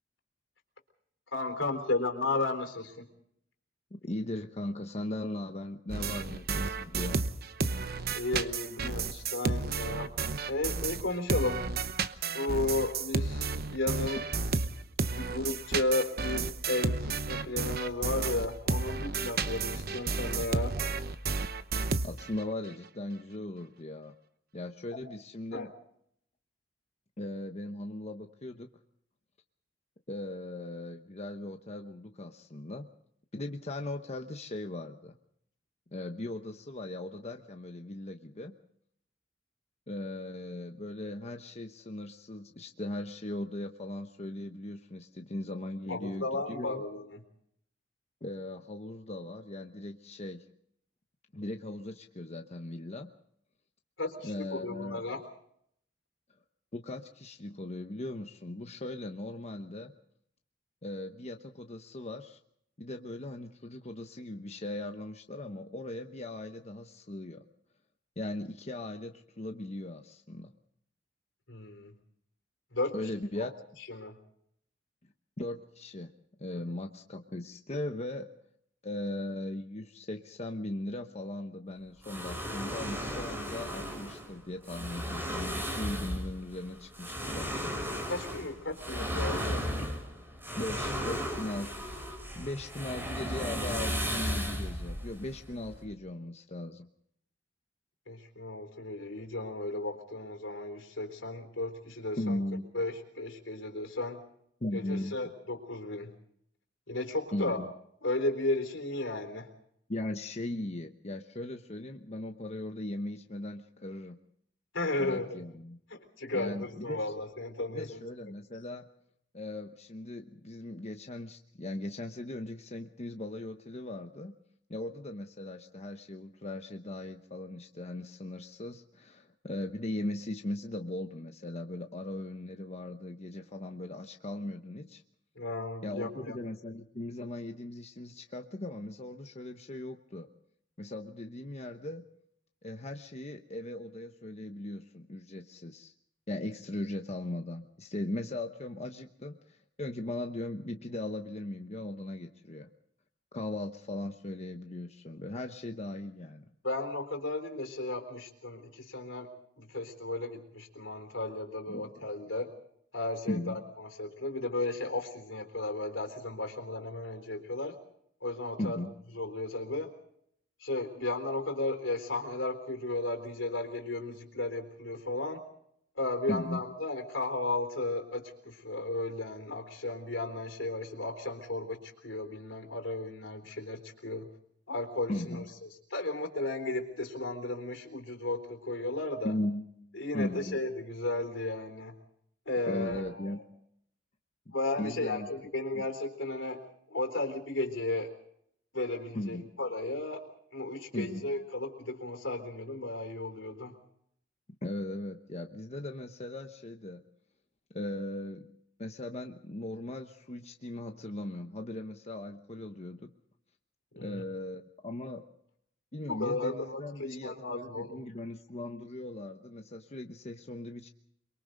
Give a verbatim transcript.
Kankam selam, ne haber, nasılsın? İyidir kanka, senden ne haber? Ne var ne yok, nasıl gidiyor? İyi, iyi gidiyor işte aynı ya. E, iyi konuşalım. Bu biz yazın bir grupça bir ev planımız var ya, onu bir planlayalım istiyorum sen de ya. Aslında var ya, cidden güzel olurdu ya. Ya şöyle, biz şimdi e, benim hanımla bakıyorduk. E, Güzel bir otel bulduk aslında. Bir de bir tane otelde şey vardı. E, bir odası var ya, oda derken böyle villa gibi. E, Böyle her şey sınırsız, işte her şeyi odaya falan söyleyebiliyorsun. İstediğin zaman geliyor Havuzda var mı gidiyor. bağlı? E, Havuz da var yani, direkt şey direkt havuza çıkıyor zaten villa. Kaç kişilik oluyor bunlar Ee, ya? Bu kaç kişilik oluyor biliyor musun? Bu şöyle, normalde e, bir yatak odası var. Bir de böyle hani çocuk odası gibi bir şey ayarlamışlar ama oraya bir aile daha sığıyor. Yani iki aile tutulabiliyor aslında. Hmm. Dört kişi Öyle bir mi, yer. altı kişi mi? Dört kişi e, max kapasite ve e, yüz seksen bin lira falandı. Ben en son baktığımda ama şu anda artmıştır diye tahmin ediyorum. iki yüz bin liranın üzerine çıkmıştır belki. Kaç gün, kaç gün var? Beş beş gün altı beş gün altı gece ya da altı gün yedi gece. Yok, beş gün altı gece olması lazım. Beş gün altı gece. İyi canım, öyle baktığımız zaman yüz seksen, dört kişi desen Hmm. kırk beş, beş gece desen Hı hı. gecesi dokuz bin. Yine Hı çok da hı. öyle bir yer için iyi yani. Ya şey iyi. Ya şöyle söyleyeyim, ben o parayı orada yeme içmeden çıkarırım. Net yani. Yani bir Çıkartırsın de, valla, seni bir de tanıyorsam şöyle çıkartırsın. mesela, e, şimdi bizim geçen yani geçen sene değil, önceki sene gittiğimiz balayı oteli vardı. Ya orada da mesela işte her şey ultra, her şey dahil falan, işte hani sınırsız. E, bir de yemesi içmesi de boldu mesela, böyle ara öğünleri vardı. Gece falan böyle aç kalmıyordun hiç. Ha, Ya yam orada bir de yam. mesela gittiğimiz zaman yediğimizi içtiğimizi çıkarttık ama mesela orada şöyle bir şey yoktu. Mesela bu dediğim yerde e, her şeyi eve odaya söyleyebiliyorsun ücretsiz. Yani ekstra ücret almadan. İstediğin. Mesela atıyorum, acıktın. Diyorsun ki bana, diyorum, bir pide alabilir miyim diyor, odana getiriyor. Kahvaltı falan söyleyebiliyorsun. Böyle her şey dahil yani. Ben o kadar değil de şey yapmıştım. İki sene bir festivale gitmiştim Antalya'da bir otelde. Her Hı şey hı. daha konseptli. Bir de böyle şey off season yapıyorlar, böyle daha sezon başlamadan hemen önce yapıyorlar. O yüzden Hı otel hı. ucuz oluyor tabii. Şey, bir yandan o kadar ya, sahneler kuruyorlar, D J'ler geliyor, müzikler yapılıyor falan. Ee, bir Hı hı. yandan da hani kahvaltı, açık büfe, öğlen, akşam bir yandan şey var işte, bir akşam çorba çıkıyor, bilmem ara öğünler bir şeyler çıkıyor. Alkol Hı hı. sınırsız. Tabii muhtemelen gidip de sulandırılmış ucuz vodka koyuyorlar Hı da hı. Hı yine de hı. şeydi, güzeldi yani. Evet, Ee, evet ya. Bayağı hani şey yani, Bizde. çünkü benim gerçekten hani otelde bir geceye Hı hı. verebileceğim paraya bu üç Hı hı. gece kalıp bir de konser dinliyordum. Bayağı iyi oluyordu. Evet, evet. Ya bizde de mesela şeydi. Ee, Mesela ben normal su içtiğimi hatırlamıyorum. Habire mesela alkol alıyorduk. Hı hı. Ee, ama O bilmiyorum, ya kadar da vodka denizdendi ya içmen da böyle lazım dediğim oğlum. gibi hani sulandırıyorlardı. Mesela sürekli Sex on the Beach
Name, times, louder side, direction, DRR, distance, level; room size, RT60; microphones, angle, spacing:
voice 1, 1.3-3.1 8.1-10.1 10.4-11.6 12.3-14.2 15.1-20.8 25.5-25.7 45.9-47.2 54.0-55.2 71.5-71.9 72.7-72.9 73.4-73.5 73.8-74.1 88.1-89.6 98.1-102.4 102.7-104.2 104.7-106.1 106.9-107.6 108.0-109.5 114.7-115.4 115.9-118.0 135.4-136.4 156.6-159.3 159.6-162.5 162.9-167.7 168.2-168.8 169.1-169.9 170.6-175.4 176.0-184.3 184.7-185.4 185.9-189.3 189.9-191.9 192.5-193.4 194.5-196.6 196.9-198.1 198.7-200.2 200.5-203.7 213.9-214.2 216.1-218.0, left 2 dB, 85° left, 5 dB, 3.8 m, -34 dB
voice 2, 3.9-7.3 9.4-9.5 22.0-24.1 24.5-25.7 27.2-28.7 30.1-32.9 33.3-35.2 35.9-38.6 39.9-46.8 48.2-50.4 51.3-53.1 54.2-55.0 56.7-59.9 60.8-62.4 62.8-67.4 68.2-70.5 72.9-73.5 75.4-76.1 76.4-78.3 78.8-87.7 90.6-92.1 92.3-96.9 102.2-102.7 104.6-105.2 107.3-107.7 109.9-114.2 115.0-115.8 116.3-117.0 117.7-118.9 119.3-124.3 124.7-135.0 135.8-140.3 140.8-142.0 142.6-145.9 146.3-152.7 153.3-156.4 161.7-161.9 163.3-163.6 168.6-168.9 176.3-176.6 185.1-185.5 189.2-190.6 192.7-193.4 194.8-195.3 195.7-195.8 199.1-199.4 200.9-201.2 204.6-207.0 207.7-208.5 208.8-213.1 214.0-215.2 215.9-220.9, left 1 dB, 35° left, 5 dB, 1.0 m, -38 dB
sound 1, 5.9-11.0 11.3-22.4, right 4 dB, 55° right, 1.0 m, -32 dB
sound 2, 82.0-95.9, equal, 10° right, 3.8 m, -35 dB
29.5 x 22.5 x 3.9 m, 0.69 s
head